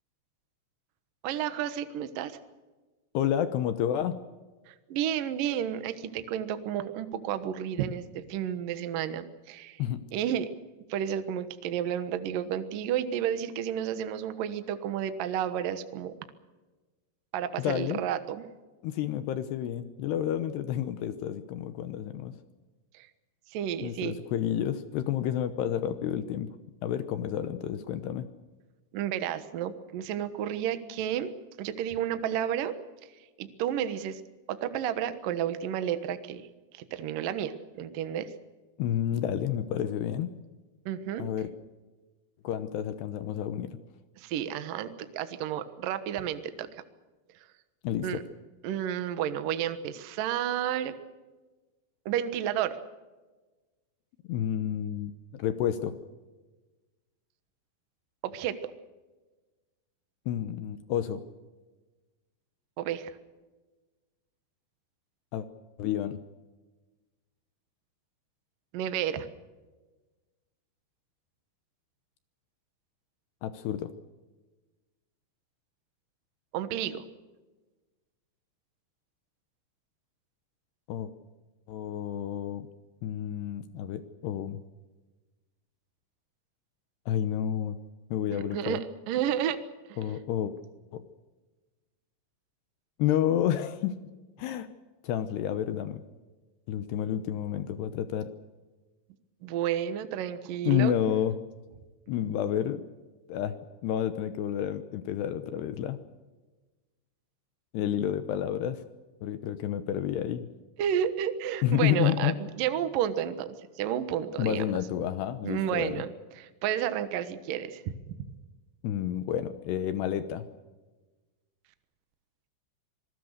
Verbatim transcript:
Hola José, ¿cómo estás? Hola, ¿cómo te va? Bien, bien. Aquí te cuento como un poco aburrida en este fin de semana. Y por eso como que quería hablar un ratico contigo y te iba a decir que si nos hacemos un jueguito como de palabras, como para pasar el Dale, rato. sí, me parece bien. Yo la verdad me entretengo un resto, así como cuando hacemos Sí, nuestros sí. jueguillos, pues como que se me pasa rápido el tiempo. A ver, ¿cómo es ahora? Entonces cuéntame. Verás, ¿no? Se me ocurría que yo te digo una palabra y tú me dices otra palabra con la última letra que, que terminó la mía, ¿me entiendes? Mm, dale, me parece bien. A Ujú. ver cuántas alcanzamos a unir. Sí, ajá, t- así como rápidamente toca. Listo. Mm, mm, bueno, voy a empezar. Ventilador. Mm, repuesto. Objeto. Mm, oso. Oveja. Avión. Nevera. Absurdo. Ombligo. O, o, mm, a ver, o. Ay, no, me voy a bloquear. O, o, o. No. Chanfle, a ver, dame el último, el último momento para tratar. Bueno, tranquilo. No. Mm, A ver. Ay, vamos a tener que volver a empezar otra vez la, el hilo de palabras, porque creo que me perdí ahí. Bueno, ah, llevo un punto entonces, llevo un punto, Vas una digamos. tú, ajá, listo, Bueno, dale. puedes arrancar si quieres. Mm, bueno, eh, maleta.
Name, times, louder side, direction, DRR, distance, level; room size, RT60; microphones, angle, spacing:
voice 1, 1.2-2.4 4.7-9.8 10.1-10.5 10.9-16.1 17.3-18.5 22.9-23.1 23.5-24.1 28.9-31.3 31.6-32.7 33.4-34.2 34.5-36.4 36.7-38.3 40.9-41.2 44.2-46.7 48.0-48.2 48.6-50.9 52.1-52.8 58.2-58.6 62.8-63.1 68.7-69.3 76.5-77.0 88.5-89.6 99.4-100.9 110.8-114.7 115.4-116.1 116.4-118.2, right 10 dB, 80° right, 10 dB, 2.0 m, -31 dB
voice 2, 3.1-4.2 9.8-10.0 17.6-18.0 18.8-22.3 23.8-26.5 26.8-28.3 38.8-40.3 41.2-41.5 42.4-43.8 47.8-48.2 54.3-55.9 60.3-61.2 65.3-65.5 65.8-66.2 73.4-73.9 80.9-81.1 81.7-82.7 83.0-84.6 87.1-87.8 88.1-88.8 90.0-90.5 90.9-91.0 93.0-94.0 94.4-94.7 95.0-96.0 96.7-98.3 100.7-101.4 102.1-102.9 103.3-103.5 103.8-106.0 107.7-108.8 109.2-110.5 111.6-112.4 114.4-116.0 118.8-120.4, left 10 dB, 75° left, 11 dB, 2.5 m, -30 dB
27.0 x 19.5 x 6.6 m, 1.2 s
omnidirectional pair, 5.9 m